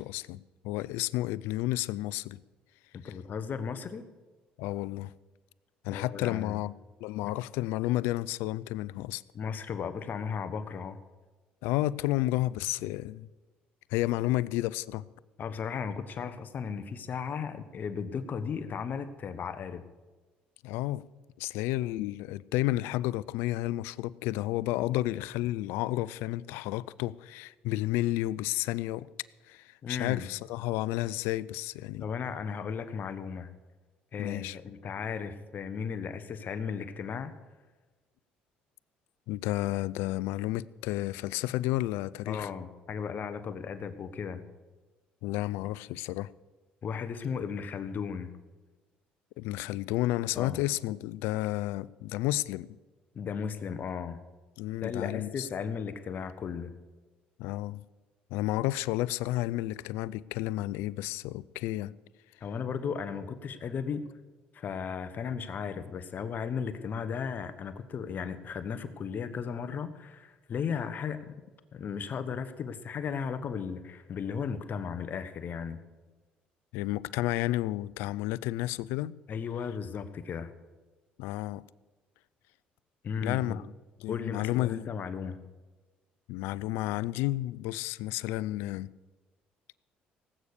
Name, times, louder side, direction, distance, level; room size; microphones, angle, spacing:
voice 1, 0.0-2.4 4.6-5.1 5.8-6.7 7.0-9.2 11.6-13.3 13.9-15.0 20.6-21.0 21.4-29.1 29.5-32.1 34.2-34.6 39.3-42.5 45.2-46.3 49.4-52.8 54.6-55.5 57.4-57.8 58.3-62.0 76.7-79.2 81.2-81.6 83.2-83.7 84.0-84.9 86.3-88.9, left 16 dB, 80° left, 0.4 m, -31 dB
voice 2, 3.0-4.0 5.8-6.6 9.3-11.0 15.4-19.8 29.8-30.3 32.0-33.5 34.1-37.3 42.3-44.4 46.8-48.3 50.3-50.6 53.1-54.2 54.8-56.7 62.4-64.0 64.5-71.4 71.7-75.8 79.3-80.5 83.0-83.6 84.1-85.4, left 6 dB, 50° left, 1.3 m, -35 dB
18.0 x 8.6 x 6.7 m
supercardioid pair, 70°, 4 cm